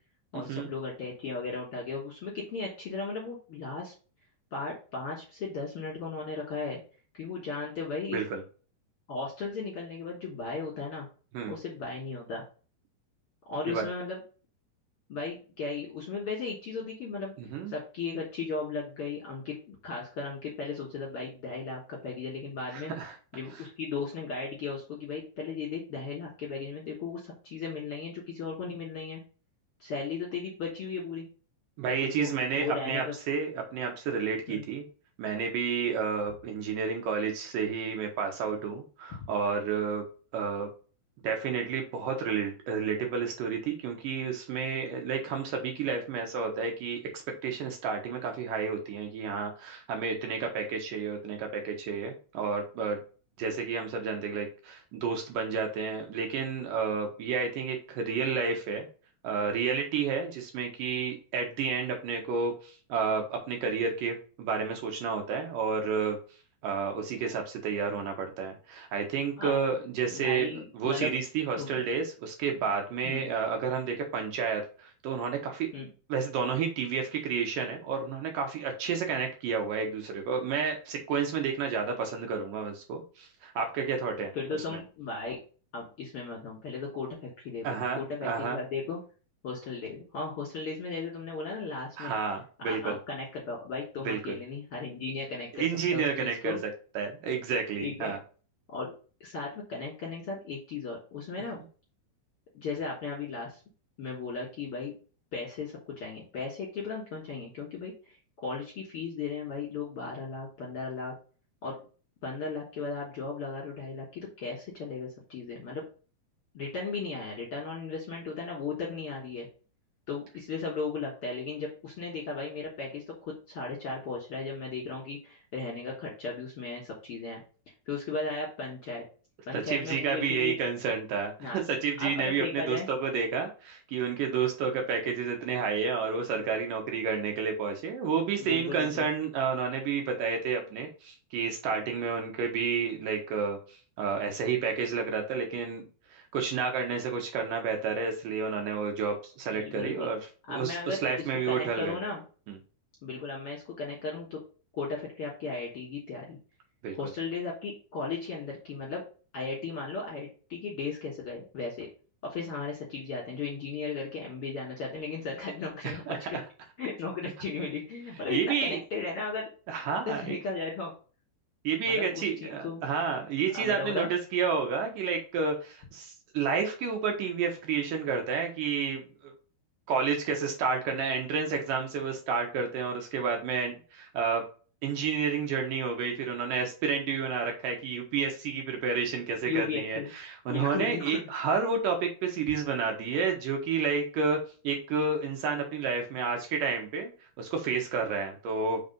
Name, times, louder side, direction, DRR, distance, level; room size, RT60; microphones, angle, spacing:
voice 1, 0.3-3.9 4.5-6.8 7.1-8.2 9.1-11.1 11.5-12.4 13.5-14.2 15.1-17.3 17.7-22.9 23.3-29.2 29.8-31.2 31.8-32.3 32.6-33.1 34.5-34.6 69.4-69.5 70.1-71.1 71.5-71.8 73.0-73.3 75.7-75.9 84.3-85.4 85.7-87.6 87.9-89.0 89.4-92.1 92.6-95.6 95.9-96.6 97.8-98.2 98.7-98.9 99.2-101.6 102.5-103.6 104.0-104.9 105.3-111.1 111.6-111.8 112.2-115.8 116.5-119.5 120.1-127.4 127.9-129.0 129.5-130.6 131.4-131.6 132.0-132.9 138.4-139.0 149.5-150.1 150.5-152.2 153.0-154.4 154.7-156.4 157.0-159.0 159.3-161.9 162.2-166.4 166.8-169.5 170.1-170.9 171.8-172.8 173.5-174.1 189.4-190.1 190.5-191.2, left 4 dB, 55° left, -3 dB, 1.6 m, -36 dB
voice 2, 8.1-8.4 11.3-11.6 13.7-13.9 17.4-17.7 22.7-23.1 31.8-34.8 35.2-40.1 40.3-40.7 41.2-53.0 53.4-58.9 59.2-66.2 66.6-75.7 76.1-84.3 84.7-84.8 87.6-88.6 92.0-93.0 94.0-94.4 95.5-96.6 97.0-98.2 129.5-150.2 150.5-152.0 152.5-152.6 156.8-157.1 165.8-166.2 168.3-168.8 169.7-170.4 171.6-179.3 179.9-184.4 184.8-197.1 197.4-198.8, right 5 dB, 70° right, 3 dB, 2.4 m, -30 dB
5.3 x 4.1 x 5.2 m, 0.37 s
omnidirectional pair, 4.5 m